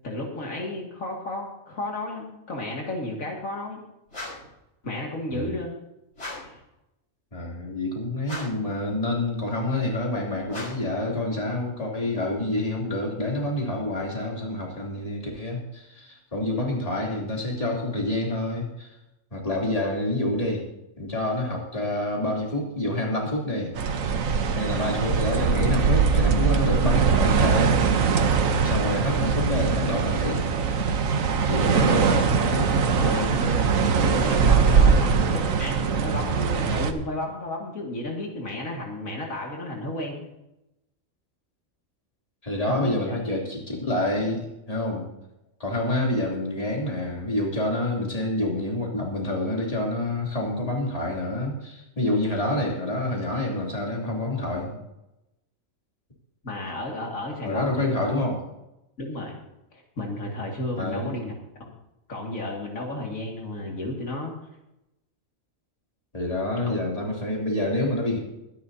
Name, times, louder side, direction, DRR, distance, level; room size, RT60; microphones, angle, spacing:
voice 1, 0.0-3.8 4.8-5.7 6.4-6.6 31.7-32.2 33.0-33.6 34.0-40.3 42.7-43.2 56.4-58.0 59.0-59.4 59.7-61.3 61.6-61.7 62.1-64.3 66.7-66.8, left 1 dB, 80° left, -1 dB, 2.7 m, -32 dB
sound 1, 4.1-4.6 6.1-6.6 8.2-8.7 10.5-11.0, left 2 dB, 55° left, 5.4 m, -38 dB
voice 2, 7.3-18.9 19.3-20.7 21.0-23.7 24.0-27.8 28.6-30.4 31.4-33.4 42.4-45.1 45.6-54.8 57.4-58.4 60.8-61.2 66.1-68.2, left 1 dB, 25° left, -2 dB, 3.3 m, -28 dB
sound 2, 23.8-36.9, right 5 dB, 80° right, 1.4 m, -22 dB
23.0 x 10.5 x 2.8 m, 0.90 s
omnidirectional pair, 1.4 m